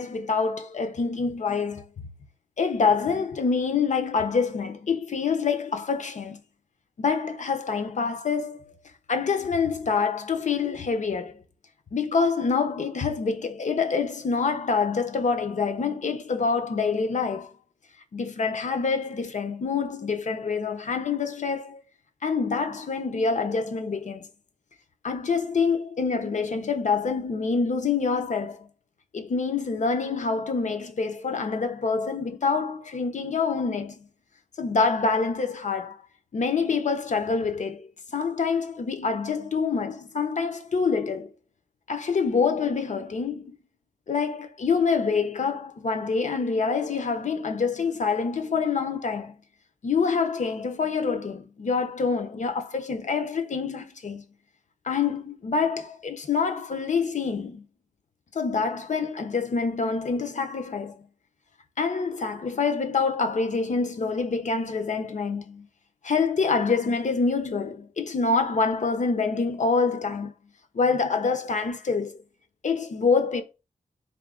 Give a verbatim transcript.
without uh, thinking twice. It doesn't mean like adjustment, it feels like affection. But as time passes, adjustment starts to feel heavier because now it has become it, it's not uh, just about excitement, it's about daily life, different habits, different moods, different ways of handling the stress, and that's when real adjustment begins. Adjusting in a relationship doesn't mean losing yourself. It means learning how to make space for another person without shrinking your own needs. So that balance is hard. Many people struggle with it. Sometimes we adjust too much, sometimes too little. Actually, both will be hurting. Like you may wake up one day and realize you have been adjusting silently for a long time. You have changed for your routine, your tone, your affections, everything have changed. And but it's not fully seen. So that's when adjustment turns into sacrifice. And sacrifice without appreciation slowly becomes resentment. Healthy adjustment is mutual. It's not one person bending all the time while the other stands still. It's both people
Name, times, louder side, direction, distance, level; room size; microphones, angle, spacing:
voice 1, 0.0-1.9 2.6-6.4 7.0-8.8 9.1-11.4 11.9-17.5 18.1-21.8 22.2-24.3 25.0-28.7 29.1-34.1 34.6-36.0 36.3-41.3 41.9-43.6 44.1-49.3 49.8-54.2 54.8-57.7 58.3-61.1 61.8-65.7 66.0-70.3 70.7-72.2 72.6-73.4, left 5 dB, 60° left, 0.7 m, -26 dB
3.6 x 2.7 x 3.7 m
wide cardioid pair, 125°, 14 cm